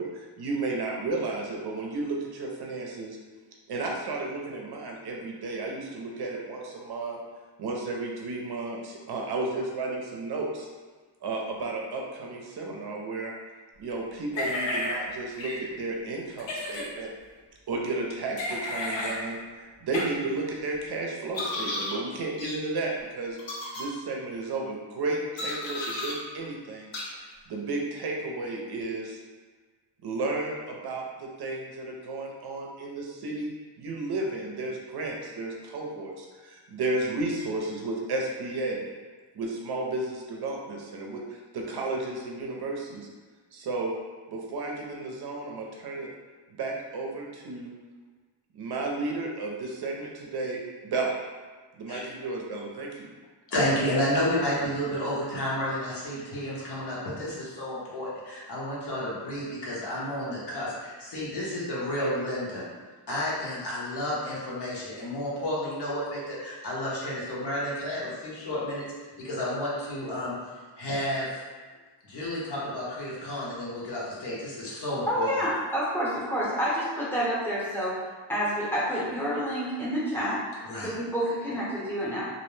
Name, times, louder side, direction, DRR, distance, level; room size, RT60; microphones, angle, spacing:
voice 1, 0.0-3.2 3.7-7.2 7.6-10.7 11.2-13.3 13.8-17.1 17.7-23.4 23.8-26.9 27.5-29.2 30.0-38.8 39.3-43.1 43.5-43.9 44.3-46.1 46.5-47.7 48.5-51.2 51.8-53.1, right 2 dB, 60° right, -1 dB, 0.5 m, -33 dB
sound 1, 14.3-15.0 15.4-15.6 16.4-16.8 18.4-19.2 19.9-20.0 21.3-22.0 22.4-22.6 23.4-23.8 25.4-26.1 26.9-27.0, left 2 dB, 90° left, 0.7 m, -32 dB
voice 2, 53.5-62.6 63.1-68.8 69.2-70.4 70.8-71.4 72.0-75.3 80.6-80.9, left 1 dB, 65° left, -7 dB, 1.0 m, -31 dB
voice 3, 75.1-77.9 78.3-80.4 80.8-82.2, equal, 5° left, -8 dB, 0.7 m, -28 dB
2.5 x 2.0 x 3.1 m, 1.4 s
wide cardioid pair, 135°, 44 cm